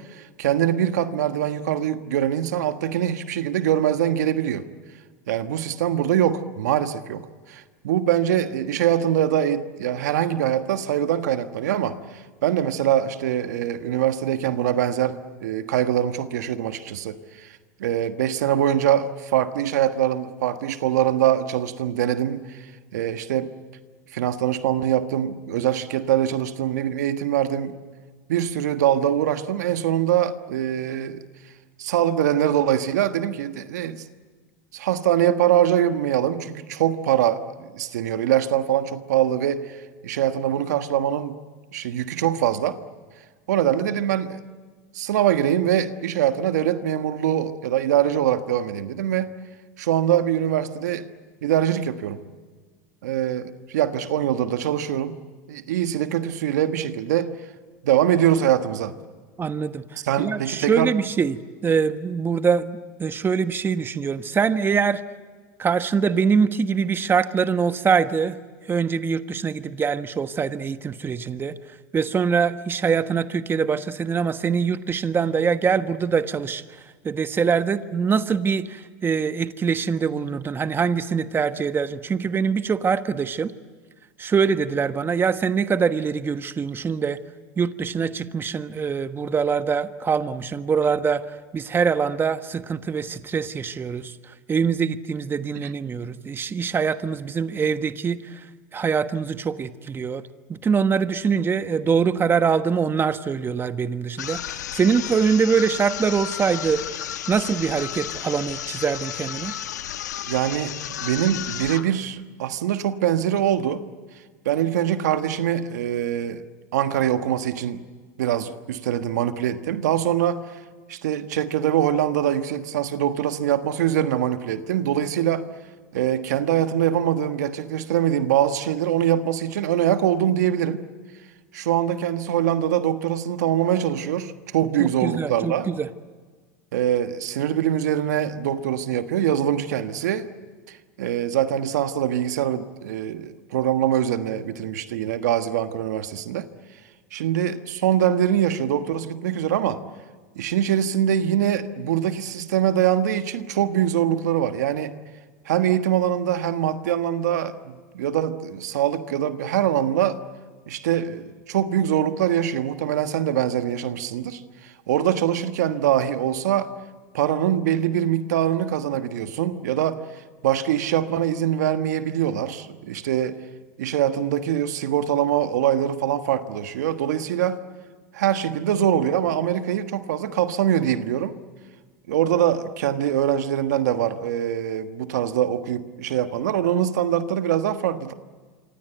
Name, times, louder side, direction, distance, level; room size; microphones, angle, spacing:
voice 1, 0.1-4.6 5.3-7.2 7.5-17.5 17.8-22.6 22.9-23.5 24.1-27.7 28.3-31.2 31.8-34.0 34.7-37.4 37.7-41.4 41.7-42.8 43.5-44.4 44.9-49.3 49.8-51.1 51.4-52.2 53.0-55.2 55.5-57.3 57.8-58.9 60.0-60.9 95.5-95.7 110.3-110.7 111.0-113.8 114.4-116.4 116.7-117.8 118.2-120.4 120.9-125.5 125.9-130.8 131.5-135.7 136.7-140.3 140.7-146.5 147.1-149.8 150.3-155.0 155.5-160.2 160.7-166.7 167.1-170.0 170.4-173.4 173.8-177.6 178.1-181.3 182.1-188.1, right 11 dB, 80° right, 1.4 m, -23 dB
voice 2, 59.4-65.0 65.6-68.4 68.7-71.6 71.9-76.6 77.0-83.5 84.2-87.2 87.6-94.1 94.5-98.4 98.7-100.2 100.5-109.5 134.8-135.9, right 6 dB, 25° right, 1.3 m, -23 dB
sound 1, 104.2-111.9, left 10 dB, 85° left, 1.3 m, -33 dB
27.0 x 25.5 x 8.1 m
hypercardioid pair, 95°, 9 cm